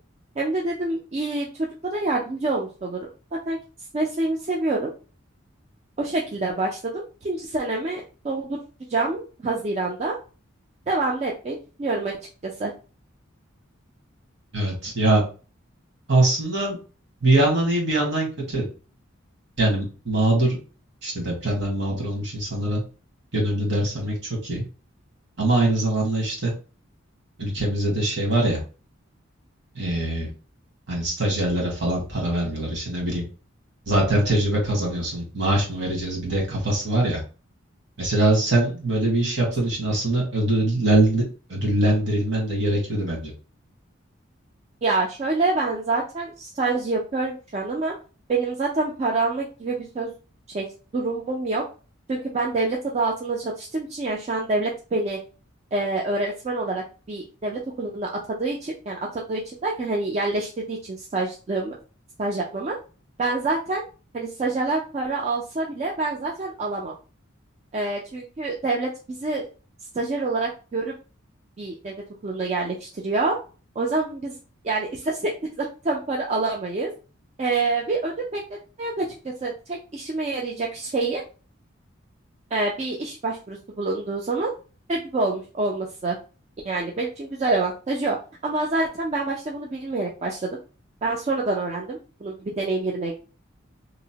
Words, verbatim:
Hem de dedim iyi çocuklara yardımcı olmuş olurum. Zaten mesleğimi seviyorum. O şekilde başladım. İkinci senemi dolduracağım Haziran'da. Devam da etmeyi düşünüyorum açıkçası. Evet ya, aslında bir yandan iyi bir yandan kötü. Yani mağdur, işte depremden mağdur olmuş insanlara gönüllü ders vermek çok iyi. Ama aynı zamanda işte ülkemizde de şey var ya, eee, hani stajyerlere falan para vermiyorlar, işte ne bileyim. Zaten tecrübe kazanıyorsun. Maaş mı vereceğiz, bir de kafası var ya. Mesela sen böyle bir iş yaptığın için aslında ödüllen- ödüllendirilmen de gerekirdi bence. Ya şöyle ben zaten staj yapıyorum şu an ama benim zaten para almak gibi bir söz şey durumum yok. Çünkü ben devlet adı altında çalıştığım için yani şu an devlet beni e, öğretmen olarak bir devlet okuluna atadığı için yani atadığı için derken hani yerleştirdiği için stajlığımı, staj yapmamı ben zaten hani stajyerler para alsa bile ben zaten alamam. E, çünkü devlet bizi stajyer olarak görüp bir devlet okuluna yerleştiriyor. O yüzden biz yani istesek de zaten para alamayız. E, bir ödül beklentisi yok açıkçası. Tek işime yarayacak şeyi e, bir iş başvurusu bulunduğu zaman ödül olmuş olması. Yani benim için güzel avantajı o. Ama zaten ben başta bunu bilmeyerek başladım. Ben sonradan öğrendim. Bunun bir deneyim yerine.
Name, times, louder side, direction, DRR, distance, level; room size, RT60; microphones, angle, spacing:
voice 1, 0.4-3.1 3.5-3.6 3.9-4.9 6.0-8.6 8.9-10.2 10.9-12.2 12.4-12.7 44.8-47.9 48.3-50.1 50.5-50.7 50.9-51.6 52.1-55.2 55.7-58.1 58.4-61.7 62.2-62.8 63.2-63.8 64.1-66.9 67.7-69.5 69.9-70.9 71.6-71.9 72.2-73.4 73.8-74.4 74.6-75.3 75.6-76.9 77.4-81.2 82.5-84.5 84.9-86.2 86.6-88.2 88.4-90.5 91.0-93.1, right 3 dB, 30° right, -1 dB, 0.3 m, -26 dB
voice 2, 14.5-15.2 16.1-16.8 17.2-18.6 19.6-20.6 21.0-22.8 23.3-24.2 24.4-24.6 25.4-26.5 27.4-28.6 29.7-30.3 30.9-33.2 33.9-37.2 38.0-41.2 41.5-43.3, right 1 dB, 60° right, -2 dB, 1.3 m, -22 dB
2.8 x 2.0 x 2.8 m, 0.35 s
head